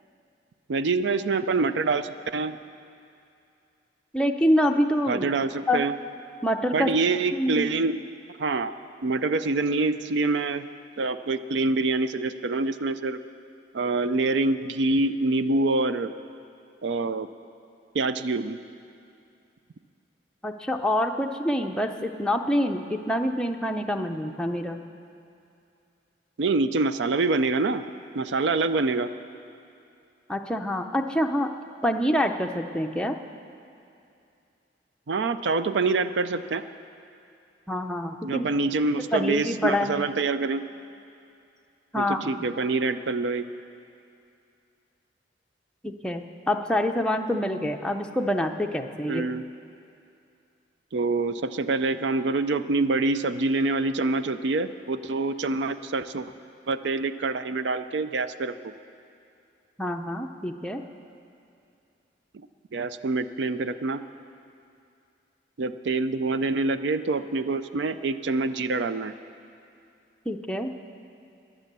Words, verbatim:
Veggies में इसमें अपन मटर डाल सकते हैं, लेकिन अभी तो गाजर डाल सकते हैं, मटर बट ये एक प्लेन, हाँ मटर का सीजन नहीं है, इसलिए मैं आपको एक प्लेन बिरयानी सजेस्ट कर रहा हूँ जिसमें सिर्फ लेयरिंग घी, नींबू और प्याज की होगी। अच्छा, और कुछ नहीं, बस इतना प्लेन? इतना भी प्लेन खाने का मन नहीं था मेरा। नहीं, नीचे मसाला भी बनेगा ना, मसाला अलग बनेगा। अच्छा हाँ, अच्छा हाँ, पनीर ऐड कर सकते हैं क्या? हाँ चाहो तो पनीर ऐड कर सकते हैं। हाँ हाँ, जो अपन नीचे में उसका बेस मसाला तैयार करें। हाँ तो ठीक है, पनीर ऐड कर लो एक। ठीक है, अब सारे सामान तो मिल गए, अब इसको बनाते कैसे हैं? तो सबसे पहले एक काम करो, जो अपनी बड़ी सब्जी लेने वाली चम्मच होती है वो दो चम्मच सरसों का तेल एक कढ़ाई में डाल के गैस पे रखो। हाँ हाँ ठीक है। गैस को मिड फ्लेम पे रखना। जब तेल धुआं देने लगे तो अपने को उसमें एक चम्मच जीरा डालना है। ठीक है।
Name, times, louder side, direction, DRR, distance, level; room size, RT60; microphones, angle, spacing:
voice 1, 0.7-2.6 5.1-5.9 6.7-8.0 8.4-8.7 9.0-10.6 11.0-13.2 13.7-16.1 16.8-17.3 17.9-18.6 26.4-27.8 28.1-29.1 35.1-36.6 38.2-40.6 42.0-43.4 49.0-49.4 50.9-56.3 56.7-58.7 62.7-64.0 65.6-69.1, right 3 dB, 70° right, 12 dB, 0.5 m, -26 dB
voice 2, 4.1-5.3 5.7-5.8 6.4-6.9 7.3-7.7 20.4-24.8 30.3-31.5 31.8-33.2 37.7-38.4 39.1-40.1 41.9-42.3 45.8-49.3 59.8-60.8 70.3-70.7, equal, 5° left, 3 dB, 0.5 m, -26 dB
21.0 x 7.3 x 6.8 m, 2.5 s
head